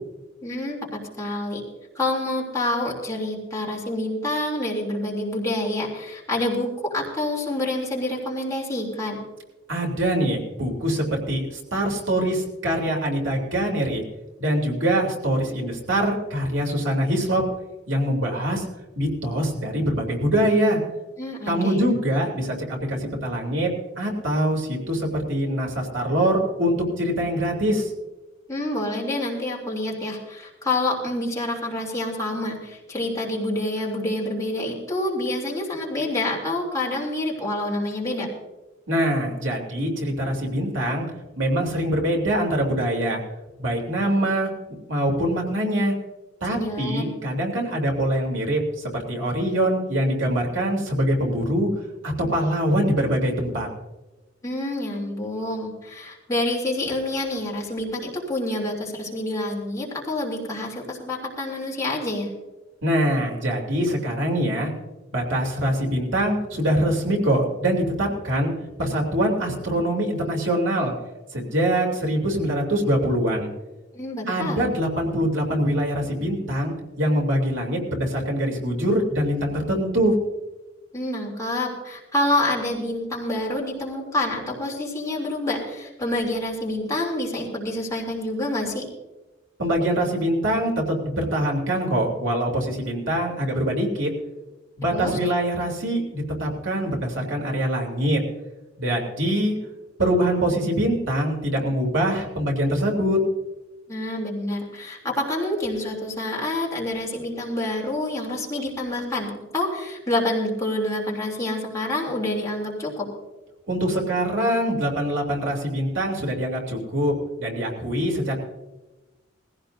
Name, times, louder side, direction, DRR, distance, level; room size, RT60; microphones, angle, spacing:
voice 1, 0.4-0.8 1.2-1.6 1.9-9.2 21.2-21.9 28.5-38.3 46.5-47.1 54.4-62.3 73.9-74.7 80.9-88.8 94.9-95.2 103.9-113.1, left 1 dB, 15° left, -3 dB, 3.0 m, -27 dB
voice 2, 9.7-14.0 14.4-17.5 17.9-18.6 19.0-20.8 21.5-23.7 24.0-27.9 38.9-41.1 41.4-43.2 43.6-44.5 44.9-45.9 46.4-51.7 52.0-53.7 62.8-64.7 65.1-68.5 68.8-70.9 71.3-73.5 74.3-80.2 89.6-94.1 94.8-98.2 98.8-99.5 100.0-103.2 113.7-118.4, right 1 dB, 80° right, -1 dB, 3.0 m, -24 dB
20.0 x 15.5 x 2.6 m, 1.1 s
head